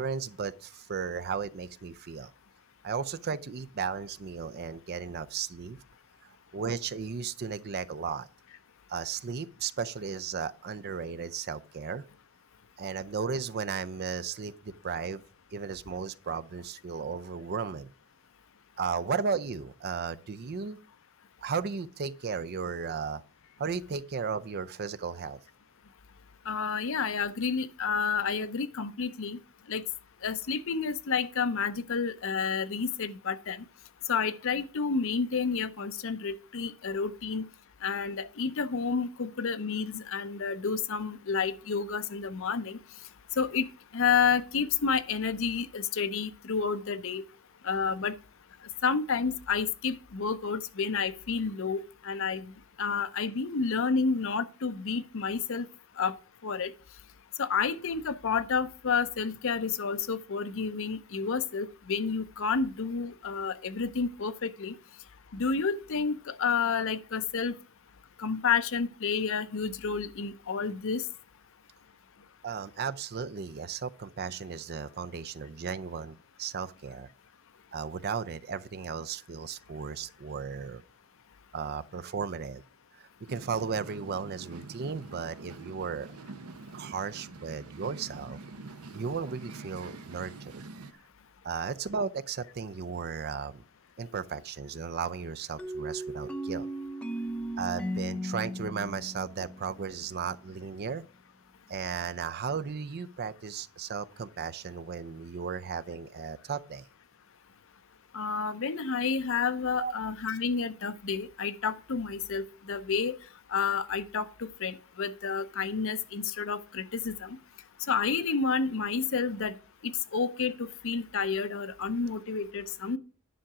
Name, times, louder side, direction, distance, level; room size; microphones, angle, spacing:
voice 1, 0.0-2.3 2.8-5.8 6.5-8.3 8.9-12.0 12.8-15.2 15.5-17.9 18.8-20.8 21.4-23.2 23.6-25.4 72.4-77.1 77.7-80.8 81.5-82.6 83.0-86.1 86.7-88.4 88.9-90.6 91.4-93.6 94.0-96.7 97.6-101.0 101.7-106.9 109.8-109.9, right 6 dB, 45° right, 0.5 m, -35 dB
voice 2, 26.5-29.4 29.7-29.8 30.2-33.6 34.1-37.5 37.8-42.8 43.4-43.7 43.9-47.2 47.6-48.1 48.8-52.5 52.8-55.7 56.0-56.1 56.4-56.7 57.4-64.7 65.3-67.5 68.2-71.0 108.1-113.1 113.5-117.4 117.9-119.5 119.8-123.0, left 5 dB, 65° left, 0.7 m, -30 dB
sound 1, 83.3-90.9, right 3 dB, 85° right, 0.7 m, -46 dB
sound 2, 95.6-100.3, equal, 5° left, 0.6 m, -36 dB
10.0 x 5.8 x 4.8 m
head